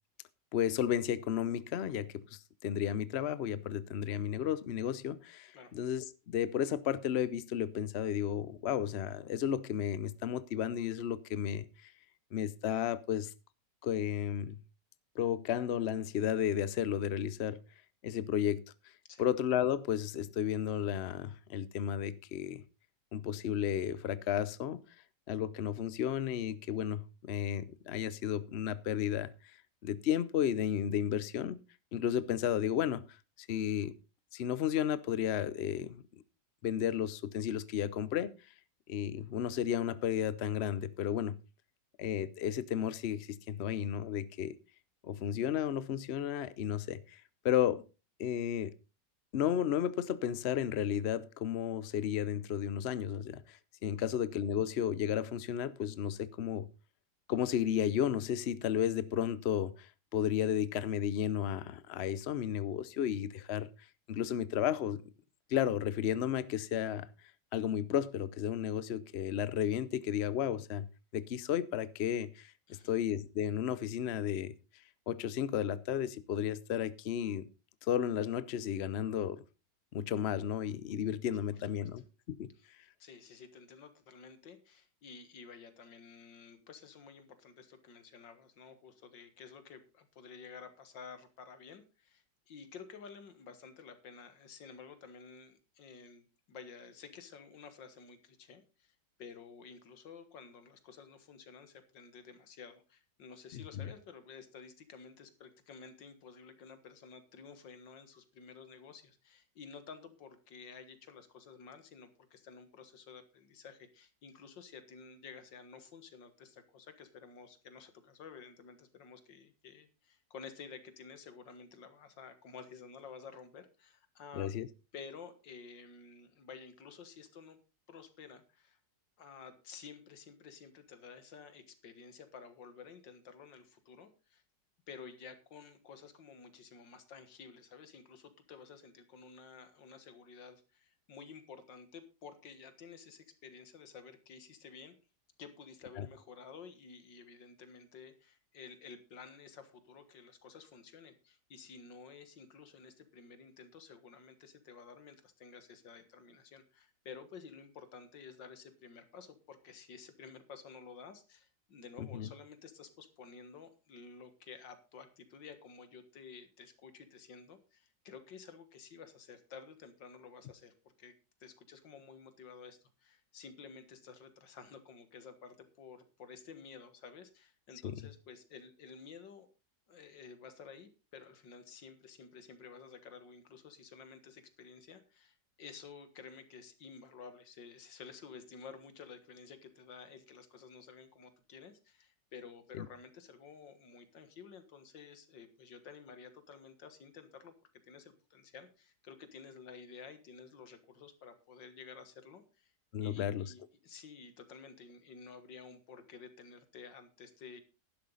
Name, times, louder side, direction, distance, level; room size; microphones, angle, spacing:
voice 1, 0.5-11.9 12.3-13.3 13.8-14.6 15.2-17.6 18.0-18.6 19.2-22.6 23.1-24.8 25.3-29.3 29.8-31.6 31.9-33.0 33.4-33.9 34.3-36.0 36.6-38.3 38.9-41.4 42.0-44.5 45.0-47.8 48.2-48.7 49.3-56.7 57.3-63.7 64.1-65.0 65.5-67.1 67.5-70.9 71.1-72.5 72.9-74.5 75.1-77.5 77.8-79.4 79.9-82.5 103.5-103.6 124.3-124.7 146.0-146.1 162.0-162.3 177.8-178.0 192.7-192.9 202.9-203.5, left 10 dB, 65° left, 0.6 m, -33 dB
voice 2, 81.5-81.9 82.6-82.7 83.0-124.5 124.9-127.6 127.9-128.8 129.2-134.4 134.9-145.0 145.4-171.1 171.4-179.5 179.9-197.5 197.8-202.7 203.0-207.6, left 6 dB, 90° left, 2.1 m, -52 dB
11.5 x 11.0 x 3.9 m
omnidirectional pair, 1.9 m